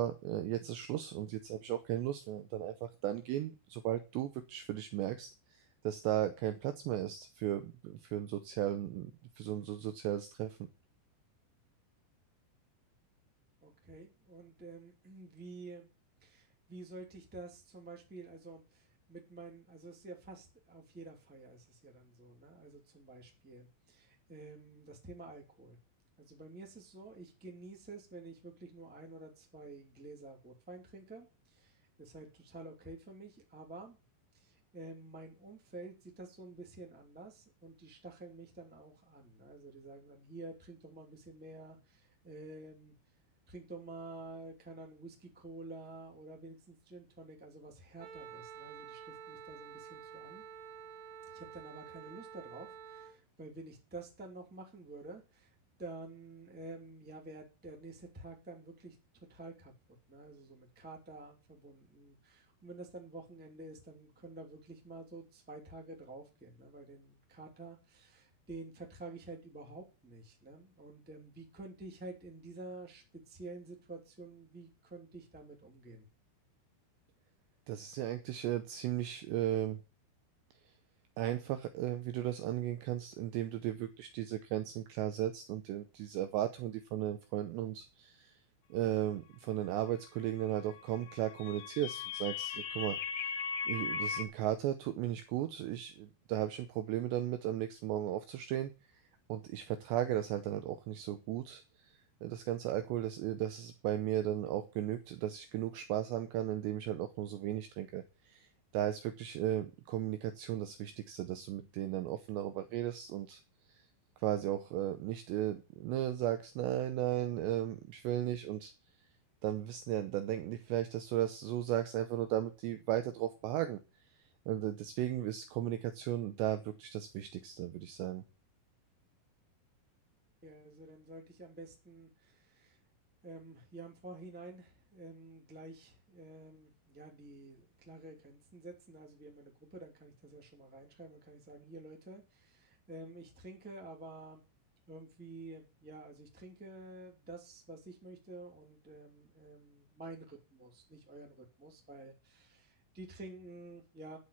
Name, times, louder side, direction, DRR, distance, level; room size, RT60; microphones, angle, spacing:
voice 1, 0.0-5.3 5.8-7.7 8.0-9.1 9.4-10.6 77.7-79.8 81.2-88.3 88.7-93.0 93.7-98.7 99.3-101.6 102.2-108.5 108.7-113.4 114.2-118.7 119.4-123.8 124.5-128.2, right 12 dB, 90° right, 9 dB, 2.5 m, -35 dB
voice 2, 13.6-15.9 16.2-25.8 26.2-34.0 34.3-42.9 43.5-50.4 51.3-55.5 55.8-59.7 60.1-76.0 130.4-132.8 133.2-144.4 144.9-154.2, right 2 dB, 5° right, 1 dB, 0.7 m, -50 dB
Wind instrument woodwind instrument, 48.0-53.2, right 7 dB, 70° right, 2.6 m, -49 dB
sound 1, 91.1-94.3, left 6 dB, 80° left, 2.8 m, -37 dB
12.0 x 6.4 x 7.0 m, 0.30 s
omnidirectional pair, 6.0 m